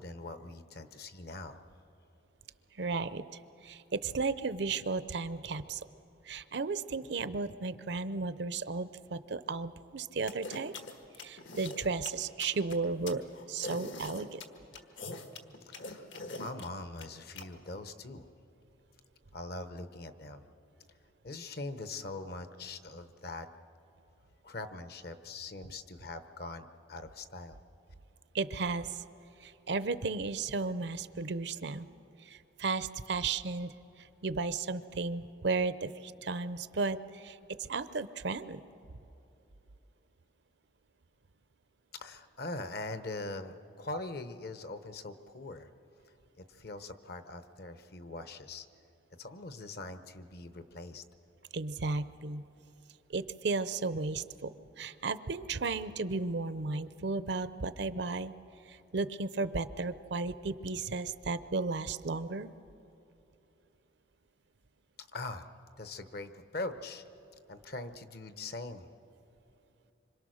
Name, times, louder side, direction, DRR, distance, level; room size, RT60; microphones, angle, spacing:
voice 1, 0.0-1.7 15.6-16.1 16.4-18.3 19.3-20.4 21.2-23.5 24.4-27.6 41.9-45.7 46.0-48.7 49.2-51.0 65.0-65.5 65.8-67.0 67.5-68.9, left 2 dB, 50° left, 10 dB, 0.9 m, -42 dB
voice 2, 2.7-3.2 3.6-5.8 6.3-10.7 11.2-13.2 13.5-14.4 28.3-29.0 29.4-31.9 32.2-33.7 34.0-38.6 51.5-52.4 53.1-54.5 54.8-58.3 58.7-62.5, right 4 dB, 60° right, 14 dB, 0.6 m, -34 dB
sound 1, 10.3-17.4, left 3 dB, 70° left, 1.6 m, -43 dB
26.0 x 25.5 x 6.4 m, 2.8 s
head